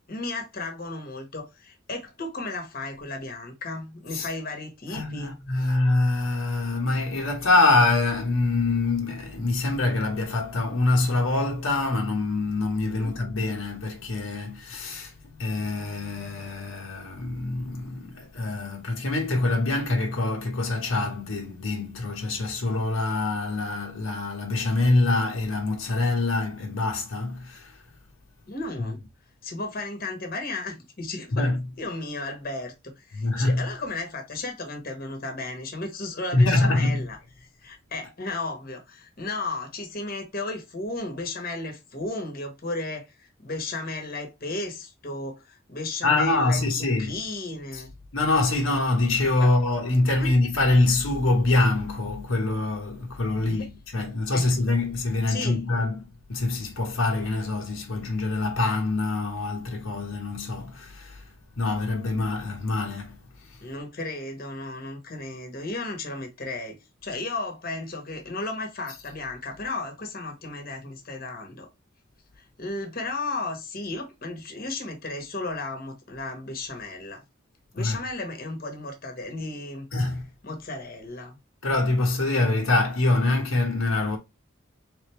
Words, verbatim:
mi attraggono molto. E tu come la fai quella bianca? Ne fai vari tipi? Eh, ma in realtà mm, mi sembra che l'abbia fatta una sola volta, ma non, non mi è venuta bene perché ehm, eh, praticamente quella bianca che, co- che cosa c'ha de- dentro? Cioè c'è solo la, la, la, la besciamella e la mozzarella e, e basta? No, si può fare in tante varianti. Cioè, guarda, Dio mio, Alberto. Cioè, allora come l'hai fatta? Certo che non ti è venuta bene, ci hai messo solo la besciamella. Eh, è ovvio. No, ci si mette o i funghi, besciamella e funghi, oppure besciamella e pesto, Ah, no, besciamella e sì, sì. zucchine. No, no, sì, no, no, Ah, dicevo in termini di fare il sugo bianco, quello, quello lì, cioè non so se, si ven- se viene sì, aggiunta, se si può fare, che ne so, se si può aggiungere la panna o altre cose, non so. No, verrebbe ma- male. non credo, no, non credo. Io non ce lo metterei. Cioè, io penso che non l'ho mai fatta bianca, però questa è un'ottima idea che mi stai dando. L- però sì, io, io ci metterei solo la, mo- la besciamella. Besciamella e un po' di mortadella, di mozzarella. Però ti posso dire la verità, io neanche nella, ro-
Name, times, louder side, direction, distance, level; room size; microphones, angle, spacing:
voice 1, 0.1-5.7 13.0-13.2 28.5-29.0 29.4-31.5 31.8-47.9 49.4-49.5 50.2-50.3 53.4-53.6 54.3-54.6 55.3-55.6 63.6-66.8 67.0-71.7 72.4-77.2 77.7-79.9 80.4-81.4, left 2 dB, 45° left, 1.2 m, -34 dB
voice 2, 4.9-27.8 31.3-31.6 33.1-33.7 36.3-37.1 46.0-47.2 47.7-47.8 48.1-61.2 61.6-63.2 77.8-78.0 79.9-80.3 81.6-84.2, left 2 dB, 80° left, 1.1 m, -25 dB
3.8 x 3.5 x 3.0 m
head